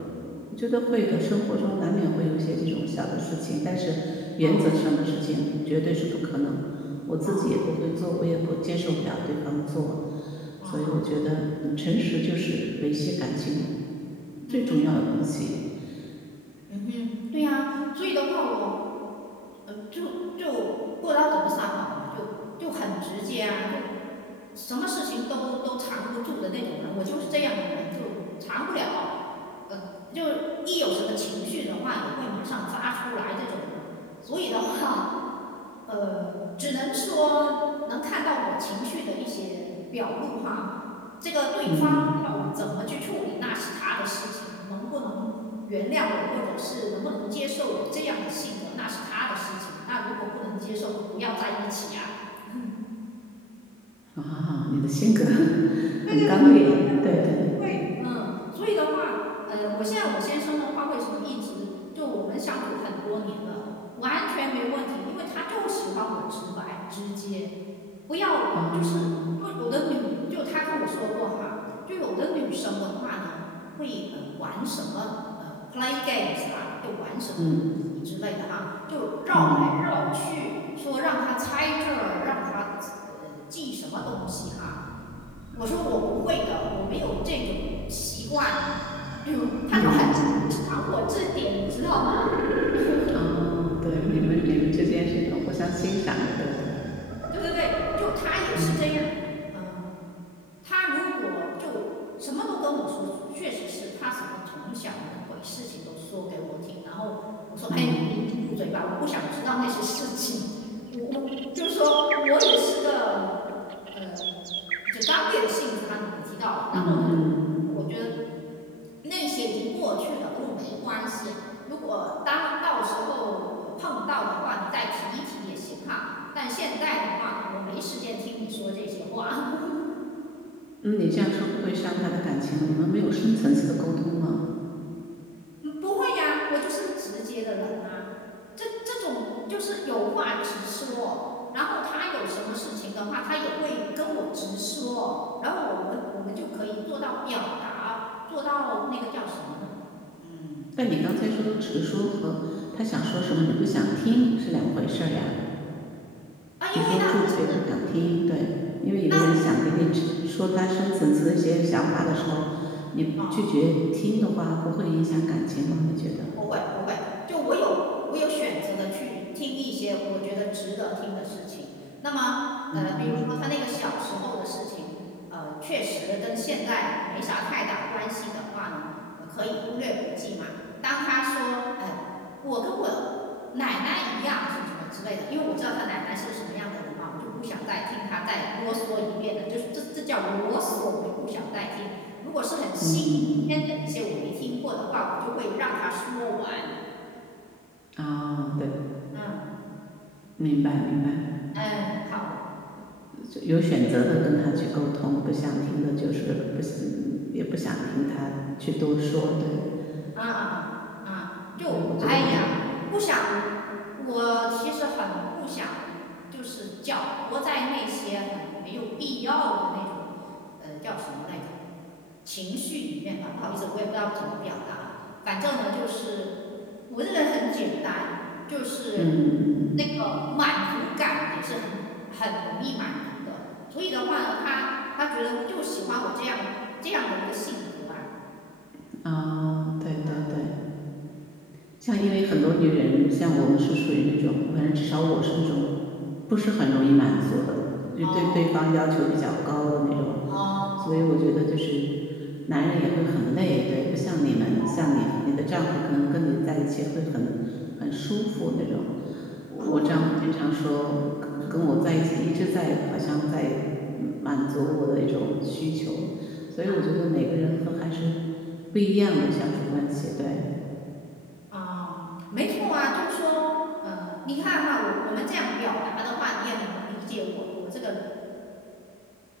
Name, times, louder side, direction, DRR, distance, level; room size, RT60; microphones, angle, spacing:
voice 1, 0.5-6.6 7.1-13.7 14.5-15.5 15.8-16.1 41.7-42.1 54.2-57.5 68.5-69.3 77.4-77.6 79.3-79.7 89.7-90.4 93.1-96.8 98.6-98.8 107.7-108.1 116.7-117.5 130.8-134.4 150.8-155.3 156.8-158.5 158.8-166.3 172.7-173.2 192.8-193.5 198.0-198.7 200.4-201.2 203.2-208.3 208.6-209.7 211.7-212.4 229.0-229.7 239.0-240.5 241.8-245.7 246.3-247.6 247.9-250.2 250.9-251.9 252.5-261.1 261.5-263.6 264.0-268.2 268.7-270.5, equal, 5° left, -6 dB, 1.6 m, -24 dB
voice 2, 10.6-11.0 14.5-14.9 16.7-18.7 19.7-20.7 21.0-22.3 22.6-23.9 24.6-28.1 28.4-29.1 29.7-29.8 30.1-33.8 34.2-35.1 35.9-37.6 37.9-40.7 41.2-45.3 45.6-52.1 52.5-52.8 56.1-59.2 59.5-61.7 61.9-63.6 63.9-67.5 68.1-69.1 69.4-71.5 71.9-73.4 73.8-75.1 75.4-77.8 78.0-78.6 78.9-82.7 83.0-84.7 85.5-88.7 89.2-92.3 92.7-93.3 94.1-94.3 97.3-99.1 99.5-99.9 100.6-101.8 102.2-107.1 107.5-110.5 110.9-111.3 111.5-113.3 113.9-114.3 114.9-117.2 117.6-118.1 119.0-121.3 121.6-126.0 126.3-130.0 135.6-138.1 138.6-141.2 141.5-145.1 145.4-148.0 148.3-149.7 150.2-150.8 153.0-153.2 156.6-157.6 159.1-159.2 163.2-163.4 166.4-167.0 167.3-167.8 168.1-171.7 172.0-172.4 172.7-175.0 175.3-178.9 179.2-180.5 180.8-182.0 182.4-183.0 183.5-191.9 192.2-193.2 193.5-196.7 199.1-199.4 201.5-202.3 210.1-210.7 211.0-211.3 211.6-212.5 212.9-213.5 214.0-216.1 216.3-220.1 220.6-221.4 222.3-224.9 225.2-226.3 226.9-228.2 228.5-229.1 230.0-231.8 232.1-233.4 233.7-236.5 236.8-238.1 240.0-240.3 248.0-248.4 250.3-251.1 254.6-255.2 259.6-260.2 260.8-260.9 261.4-261.8 266.6-266.8 269.1-269.2 271.5-273.4 273.8-278.0, equal, 35° left, -4 dB, 3.3 m, -29 dB
alien sounds, 84.0-99.0, right 1 dB, 45° right, 1.6 m, -33 dB
sound 1, 109.9-110.0 110.9-112.6 113.7-115.2, right 12 dB, 80° right, 0.5 m, -27 dB
20.0 x 10.0 x 6.3 m, 2.8 s
head